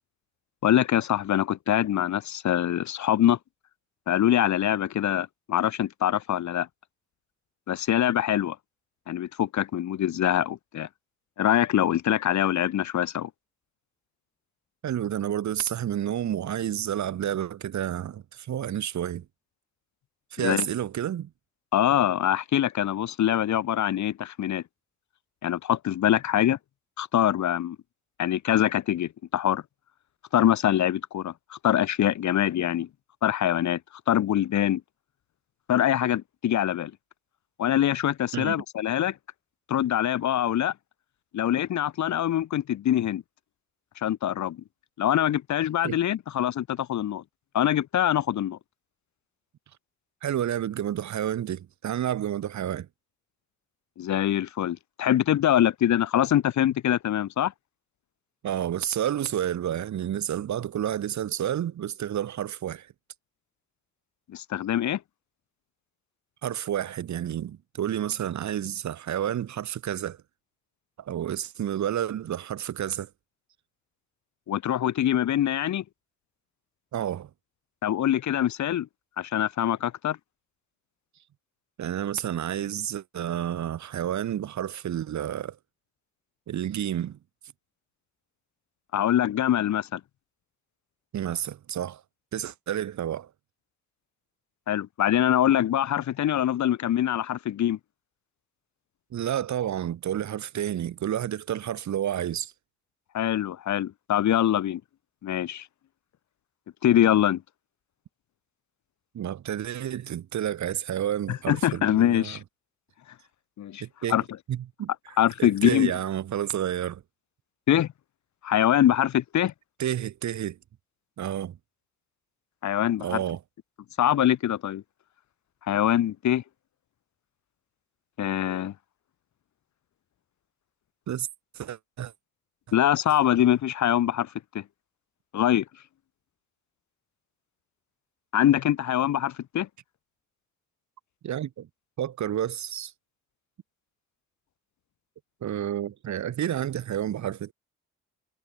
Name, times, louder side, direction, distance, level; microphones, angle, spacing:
voice 1, 0.6-3.4 4.1-6.7 7.7-8.6 9.1-10.9 11.4-13.3 20.4-20.7 21.7-24.6 25.4-26.6 27.0-27.8 28.2-29.6 30.3-32.9 33.2-33.8 34.1-34.8 35.7-36.9 37.6-39.2 39.7-40.7 41.3-43.2 44.0-44.6 45.0-47.2 47.5-48.6 54.0-57.5 64.3-65.0 74.5-75.8 77.8-78.9 79.2-80.2 88.9-90.0 94.7-97.8 103.1-104.8 105.2-105.7 106.8-107.4 111.3-112.4 113.6-113.8 114.1-114.2 115.2-115.9 117.7-117.9 118.4-119.5 122.6-123.2 124.0-124.8 125.7-126.4 128.2-128.7 132.7-134.6 135.3-135.6 138.3-139.7, left 11 dB, 70° left, 3.3 m, -24 dB
voice 2, 14.8-19.3 20.3-21.3 38.3-38.6 45.8-46.0 50.2-52.9 58.4-62.9 66.4-70.2 71.0-73.1 76.9-77.3 81.8-85.6 86.5-87.2 91.1-92.0 92.3-93.3 99.1-102.5 109.1-112.4 113.8-114.2 114.5-114.9 115.4-117.0 119.8-120.6 121.2-121.6 123.0-123.4 131.1-131.3 131.6-132.1 141.2-141.7 142.0-142.9 145.4-147.5, right 10 dB, 70° right, 7.2 m, -30 dB
cardioid pair, 90°, 30 cm